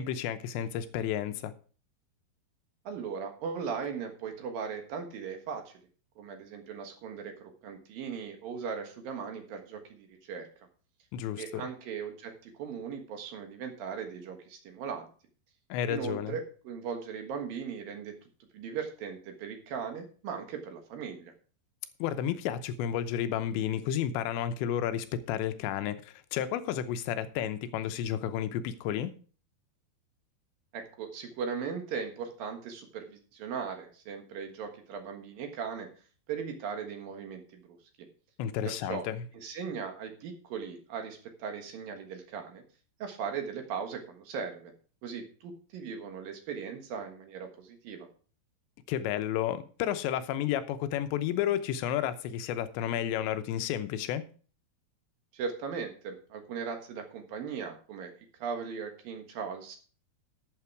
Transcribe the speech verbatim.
semplici anche senza esperienza? Allora, online puoi trovare tante idee facili, come ad esempio nascondere croccantini o usare asciugamani per giochi di ricerca. E Giusto, anche oggetti comuni possono diventare dei giochi stimolanti. hai ragione. Inoltre, coinvolgere i bambini rende tutto più divertente per il cane, ma anche per la famiglia. Guarda, mi piace coinvolgere i bambini, così imparano anche loro a rispettare il cane. C'è qualcosa a cui stare attenti quando si gioca con i più piccoli? Ecco, sicuramente è importante supervisionare sempre i giochi tra bambini e cane per evitare dei movimenti bruschi. Interessante. Perciò insegna ai piccoli a rispettare i segnali del cane e a fare delle pause quando serve, così tutti vivono l'esperienza in maniera positiva. Che bello. Però se la famiglia ha poco tempo libero, ci sono razze che si adattano meglio a una routine semplice? Certamente, alcune razze da compagnia, come il Cavalier King Charles,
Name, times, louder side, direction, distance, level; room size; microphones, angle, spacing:
voice 1, 0.0-1.5 11.1-11.6 15.7-16.4 22.0-29.1 38.4-39.3 48.9-54.3, left 10 dB, 90° left, 3.1 m, -32 dB
voice 2, 2.9-5.7 6.2-10.5 11.4-15.1 15.9-18.1 18.5-21.3 30.7-35.9 36.3-37.8 38.6-39.0 39.3-42.6 43.0-44.7 45.0-48.1 55.3-58.1 58.4-59.8, right 6 dB, 65° right, 2.9 m, -38 dB
12.0 x 7.6 x 4.6 m
omnidirectional pair, 5.0 m